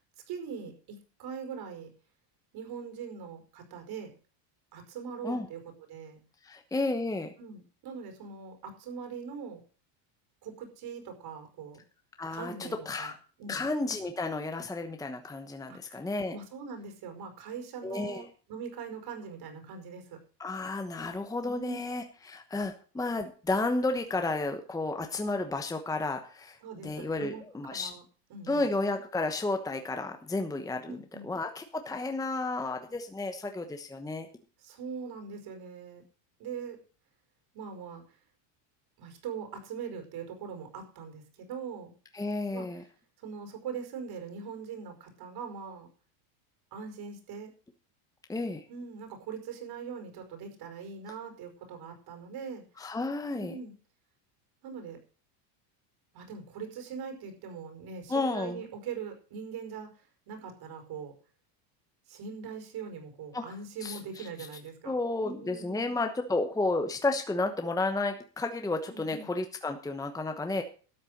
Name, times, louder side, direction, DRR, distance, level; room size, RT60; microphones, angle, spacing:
voice 1, 0.3-1.9 2.5-4.1 4.7-5.6 5.9-6.2 7.4-9.6 10.4-11.8 12.3-13.1 13.4-13.7 15.7-20.2 21.4-21.8 26.6-28.0 28.3-28.6 30.8-31.3 34.6-36.0 36.4-36.8 37.5-38.0 39.0-41.9 42.5-42.8 43.2-45.9 46.7-47.5 48.7-52.6 53.4-53.7 54.6-55.0 56.1-59.9 60.3-61.1 62.1-65.9 68.9-69.3, right 6 dB, 50° right, 6 dB, 5.4 m, -41 dB
voice 2, 6.4-7.3 12.2-13.1 13.5-16.4 17.8-18.2 20.4-26.6 26.8-27.9 28.5-31.0 31.2-34.3 42.1-42.8 48.3-48.6 52.8-53.6 58.1-58.6 63.3-63.4 63.8-64.3 64.8-70.6, left 2 dB, 5° left, 5 dB, 1.1 m, -32 dB
13.0 x 8.3 x 6.5 m, 0.39 s
supercardioid pair, 140°, 49 cm